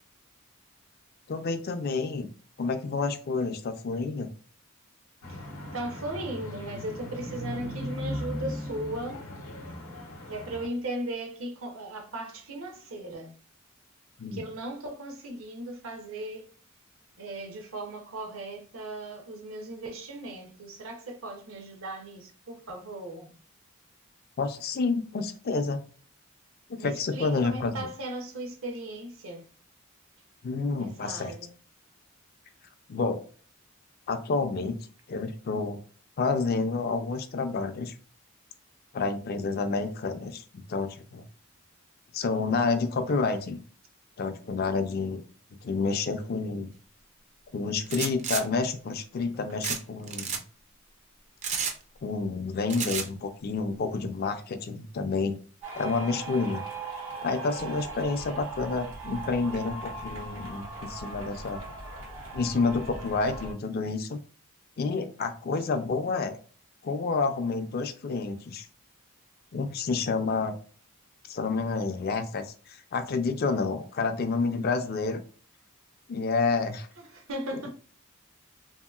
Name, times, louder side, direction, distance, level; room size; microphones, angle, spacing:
voice 1, 1.3-2.3 2.6-4.3 14.2-14.4 24.4-25.8 26.7-27.9 30.4-31.3 32.9-33.2 34.1-34.8 35.1-35.8 36.2-37.9 38.9-41.2 42.1-43.6 44.2-45.2 45.6-46.7 47.5-50.4 52.0-55.4 55.7-56.6 57.2-61.7 62.3-64.2 64.8-66.4 66.8-68.7 69.5-70.5 71.3-75.2 76.1-76.9, left 4 dB, 45° left, 0.4 m, -29 dB
sound 1, 5.2-10.7, equal, 80° left, 0.6 m, -38 dB
voice 2, 5.7-9.2 10.3-13.3 14.3-16.5 17.2-23.3 26.8-29.4 30.8-31.5 49.5-49.6 65.7-66.0 77.0-77.7, right 1 dB, 70° right, 0.7 m, -37 dB
sound 2, 47.9-48.4 49.6-49.8 50.1-50.4 51.4-51.8 52.7-53.1, right 6 dB, 35° right, 0.4 m, -31 dB
sound 3, 55.6-63.5, right 3 dB, 90° right, 1.3 m, -39 dB
2.9 x 2.7 x 2.3 m
head